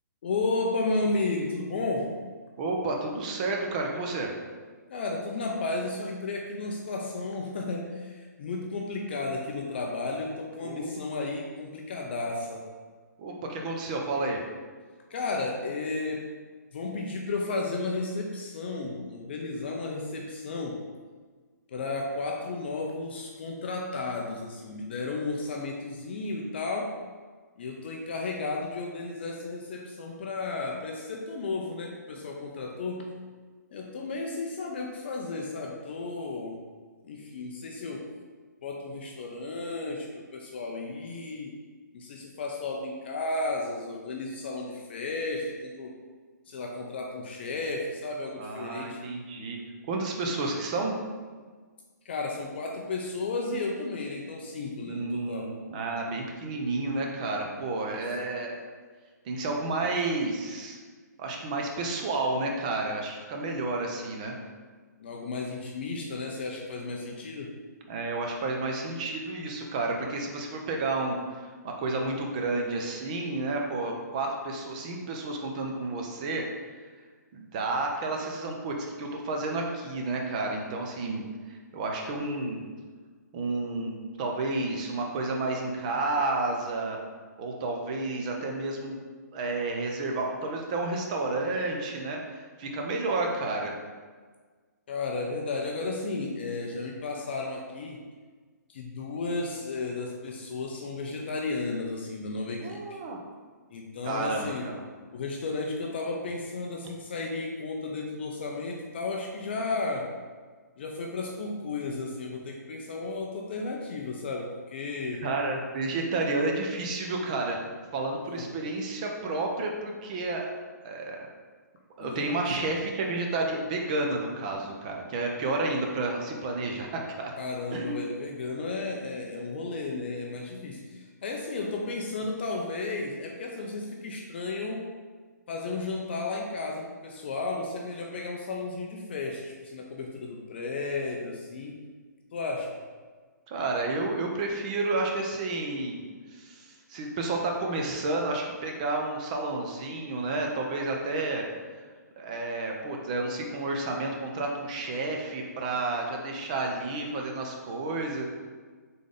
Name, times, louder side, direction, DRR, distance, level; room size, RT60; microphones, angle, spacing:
voice 1, 0.2-2.1 4.9-12.7 15.1-16.3 16.7-20.9 21.7-27.0 27.6-33.1 33.7-36.6 37.1-38.1 38.6-41.5 41.9-46.0 46.5-49.0 52.0-55.5 57.9-58.0 65.0-67.6 94.9-98.1 98.7-103.0 103.7-104.7 105.1-110.1 110.8-115.3 118.2-118.5 122.0-122.3 127.4-134.9 135.5-141.8 142.3-142.8, left 3 dB, 35° left, 0 dB, 0.4 m, -33 dB
voice 2, 2.6-4.3 10.6-11.0 13.2-14.4 48.4-49.6 49.9-51.0 54.9-58.6 59.2-60.8 61.2-64.3 67.9-76.5 77.3-81.2 81.7-82.6 83.3-87.0 87.4-89.0 89.3-93.7 102.6-103.2 104.0-104.8 115.2-117.6 117.9-120.5 120.8-121.2 122.0-127.3 127.7-128.0 143.5-146.0 146.3-151.4 152.2-158.2, right 2 dB, 25° right, 1 dB, 0.5 m, -31 dB
3.8 x 3.7 x 3.6 m, 1.5 s
hypercardioid pair, 165°, 10 cm